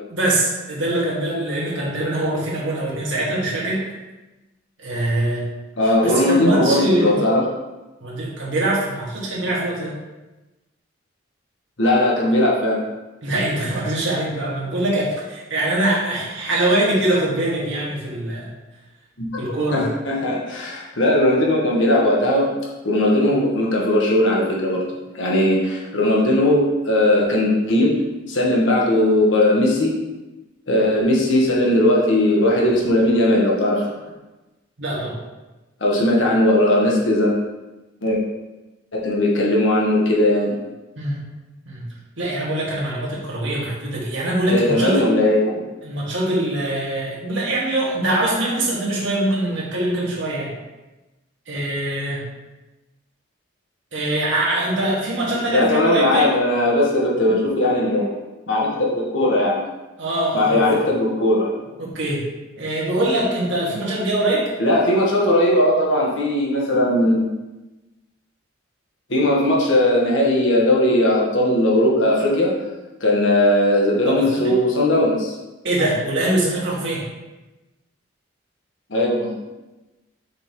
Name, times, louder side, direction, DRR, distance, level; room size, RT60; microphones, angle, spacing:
voice 1, 0.1-3.8 4.8-5.5 5.8-7.2 8.0-9.9 13.2-18.5 19.4-19.9 34.8-35.2 41.0-41.2 41.7-41.9 42.2-45.1 45.8-50.5 51.5-52.2 53.9-56.3 60.0-60.6 61.8-62.2 62.6-64.4 74.0-74.6 75.6-77.0, right 1 dB, 70° right, -5 dB, 1.9 m, -23 dB
voice 2, 5.8-7.5 11.8-12.8 19.2-19.3 19.7-22.5 22.8-24.8 25.1-28.0 28.3-29.9 30.7-33.9 35.8-37.3 38.0-38.2 38.9-40.6 44.5-45.6 55.5-58.1 58.5-59.6 60.3-61.5 64.6-67.3 69.1-72.5 73.0-75.3 78.9-79.3, left 1 dB, 70° left, -3 dB, 1.4 m, -18 dB
6.5 x 5.4 x 3.1 m, 1.1 s
head